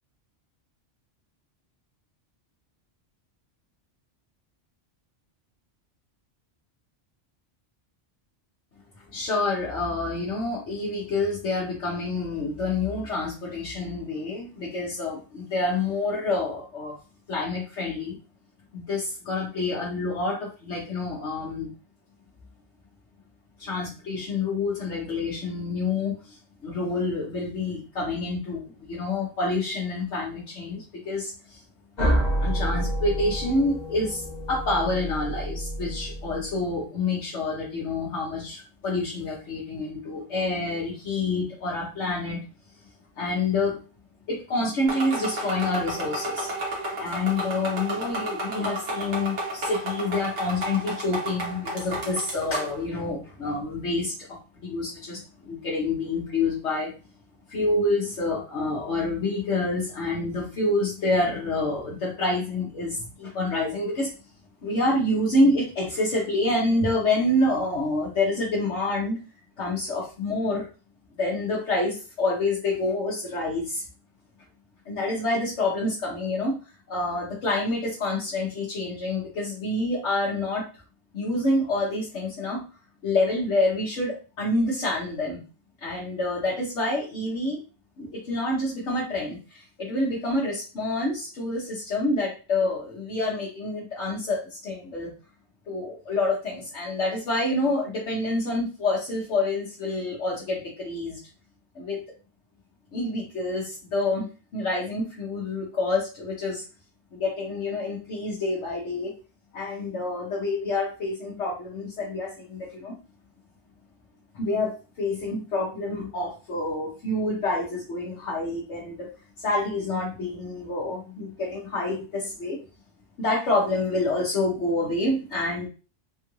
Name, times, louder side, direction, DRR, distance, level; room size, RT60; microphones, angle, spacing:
voice 1, 9.1-16.9 17.3-18.2 18.7-21.7 23.6-26.4 26.6-31.6 32.4-42.4 43.2-43.8 44.3-46.5 47.0-56.9 57.5-64.1 64.6-69.2 69.6-70.7 71.2-73.8 74.9-76.6 76.9-80.6 81.1-82.6 83.0-85.4 85.8-87.6 88.0-95.1 95.7-101.2 101.7-102.0 102.9-104.3 104.5-106.6 107.1-109.1 109.5-113.0 114.3-119.1 119.4-122.6 123.2-125.7, left 2 dB, 85° left, -6 dB, 1.3 m, -27 dB
sound 1, 32.0-36.7, equal, 40° left, 1.1 m, -28 dB
sound 2, 44.9-52.8, right 1 dB, 60° right, 1.4 m, -32 dB
3.7 x 2.4 x 3.0 m, 0.34 s
omnidirectional pair, 1.2 m